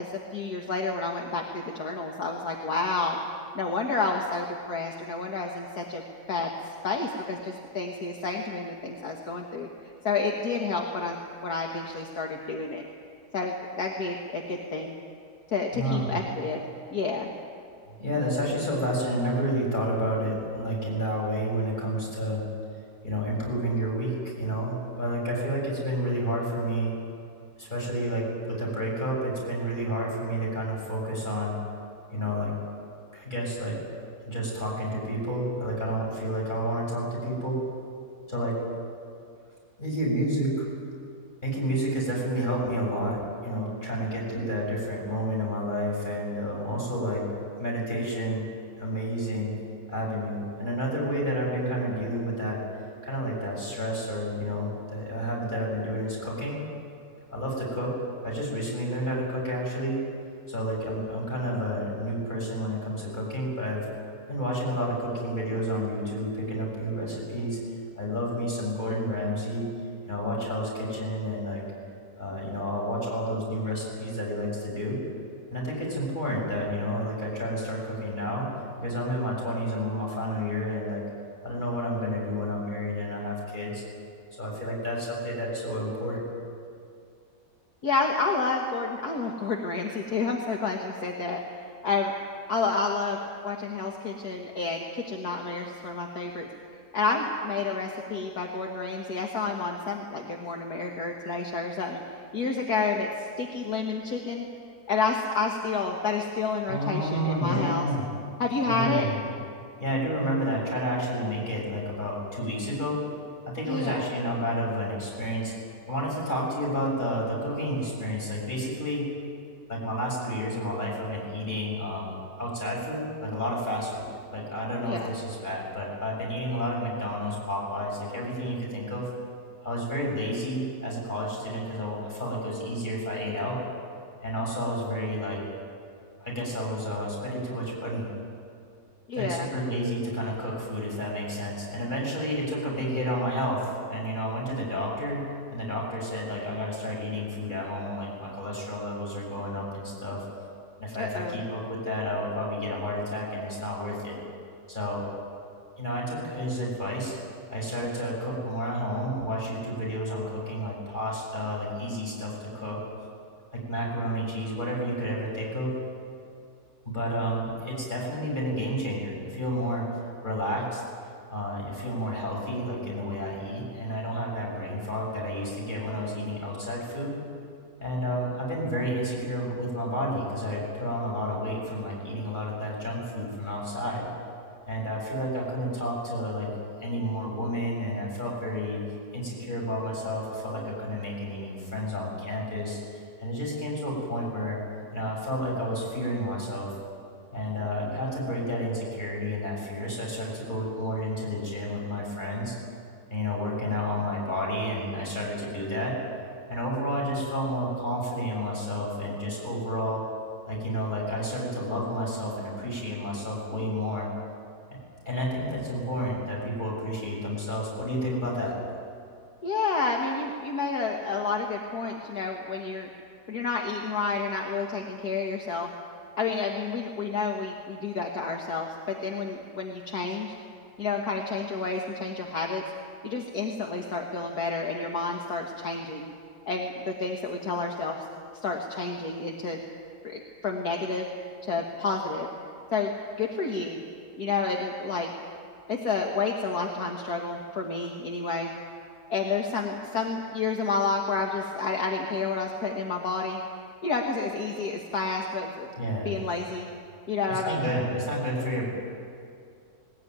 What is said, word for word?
A few years later, when I went back through the journals, I was like, wow, no wonder I was so depressed, or no wonder I was in such a bad space, because just the things he was saying to me and the things I was going through. So it did help when I when I eventually started doing it. So that'd be a good thing to, to keep up Um, with. Yeah. yeah, that's actually so fascinating. I never really thought about it like in that way when it comes to, you know, improving your week, you know. But like I feel like it's been really hard for me, especially like with the breakup, it's been really hard for me to kind of focus on, you know, like I guess like just talking to people. Like I don't feel like I want to talk to people. So like making music, making music has definitely helped me a lot. You know, trying to get through that different moment in my life, and um, also like meditation, amazing avenue. And another way that I've been kind of dealing with that, kind of like that stress, or you know, the a habit that I've been doing is cooking. I love to cook. I just recently learned how to cook actually. So like I'm, I'm kind of a new person when it comes to cooking, but I've been watching a lot of cooking videos on YouTube, picking up new recipes. I love me some Gordon Ramsay. You know, I watch Hell's Kitchen, and like uh, you know, I'll watch all those new recipes that he likes to do. And I think it's important that, you know, like I try to start cooking now, because I'm in my twenties, I'm in my final year, and like I don't know what I'm gonna do when I'm married and I have kids. So I feel like that's something that's so important. Yeah, I, I love Gordon. I love Gordon Ramsay too. I'm so glad you said that. Um, I, lo- I love watching Hell's Kitchen, and Kitchen Nightmares is one of my favorites. And I made a recipe by Gordon Ramsay. I saw him on some like Good Morning America or Today Show or something years ago, and it's sticky lemon chicken. And I, s- I still that is still in rotation Oh in my house. yeah. Have you had it? Yeah. Yeah, I do remember that. I tried to actually make it like about two weeks ago. I think it was Yeah. actually not bad of an experience. I wanted to talk to you about the, the cooking experience. Like basically, like my last three years of my life, I've been eating um outside food, like a lot of fast food. Like I don't know if Yeah. this is bad, but I've been eating a lot of McDonald's, Popeyes, like everything you could think of. I was very lazy as a college student because I, I felt like it was easier if I ate out, and also I was very like, I guess I was uh, spending too much money, like Yeah. super lazy to kind of cook food, if that makes sense. And eventually it took a big hit on my health. And you know, I went to the doctor, and the doctor said like I gotta start eating food at home, like my cholesterol levels are going up and stuff. And if I, if I Uh-oh. keep up with that, I would probably get a heart attack, and it's not worth it. So, you know, I took his advice. I started to cook more at home, watch YouTube videos on cooking, like pasta, like easy stuff to cook, like macaroni cheese, whatever you could ever think of. But um, it's definitely been a game changer. I feel more relaxed. Uh, I feel more healthy, like in the way I eat, and I don't have that brain fog that I used to get when I was eating outside food. And um, I've been very insecure with my body because I put on a lot of weight from like eating a lot of that junk food from outside. And I feel like I couldn't talk to like any more women, and I felt very insecure about myself. I felt like I couldn't make any new friends on campus, and it just came to a point where, you know, I felt like I was fearing myself, and uh, I had to break that insecurity and that fear. So I started to go more into the gym with my friends, and, you know, working out on my body, and I started to do that. And overall, I just felt more confident in myself, and just overall, like, you know, like I started to love myself and appreciate myself way more. And I think that's important that people appreciate themselves. What do you think about that? Yeah, I mean, you, you made a, a lot of good points. You know, when you're when you're not eating right and not really taking care of yourself. I mean, I mean, we we know we, we do that to ourselves. But then when when you change, you know, and kind of change your ways and change your habits, you just instantly start feeling better, and your mind starts changing, and the things that we tell ourselves starts changing into from negative to positive. So good for you. You know, and like it's a weight's a lifetime struggle for me anyway. And there's some some years in my life where I just I, I didn't care what I was putting in my body, you know, because it was easy, it was fast, but Yeah. being lazy, you know. It's I not mean, good. It's not good for your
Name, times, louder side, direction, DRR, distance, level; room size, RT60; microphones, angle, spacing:
voice 1, 0.0-3.2 3.6-6.0 6.3-9.7 10.0-11.2 11.4-12.8 13.3-15.0 15.5-16.6 16.9-17.3 87.8-92.1 92.5-93.2 93.4-96.5 96.9-102.0 102.3-104.5 104.9-107.9 108.4-109.1 113.7-114.1 124.8-125.1 139.1-139.5 151.0-151.4 219.4-222.9 223.3-225.7 226.2-230.4 230.8-232.6 233.0-236.1 236.5-238.1 238.4-239.6 240.0-241.1 241.4-242.3 242.7-243.8 244.2-245.1 245.7-248.5 249.1-253.4 253.8-255.7 256.1-256.7 257.1-257.6, left 4 dB, 60° left, 1 dB, 2.0 m, -30 dB
voice 2, 15.7-16.2 18.0-22.4 23.0-26.9 27.6-31.5 32.1-32.5 33.1-33.8 34.3-37.6 38.3-38.6 39.8-40.7 41.4-47.2 47.6-48.5 48.8-49.6 49.9-52.6 53.0-56.6 57.3-57.9 58.2-60.0 60.5-63.9 64.3-67.6 68.0-69.7 70.1-71.6 72.2-75.0 75.5-78.5 78.8-81.0 81.4-83.8 84.4-86.2 106.7-108.1 108.7-109.2 109.8-113.0 113.5-115.5 115.9-119.1 119.7-129.1 129.6-133.6 134.2-135.4 136.2-138.1 139.1-145.2 145.5-150.2 150.8-154.2 154.7-155.0 155.8-157.2 157.5-162.8 163.5-165.8 166.9-169.8 170.2-170.8 171.3-177.1 177.8-184.0 184.7-186.5 186.8-188.8 189.1-194.6 194.9-196.7 197.3-202.6 203.1-206.0 206.5-210.0 210.5-214.1 214.7-214.8 215.1-218.6 255.8-256.1 257.3-258.7, equal, 25° left, -3 dB, 7.2 m, -30 dB
20.0 x 19.5 x 9.5 m, 2.4 s
omnidirectional pair, 1.8 m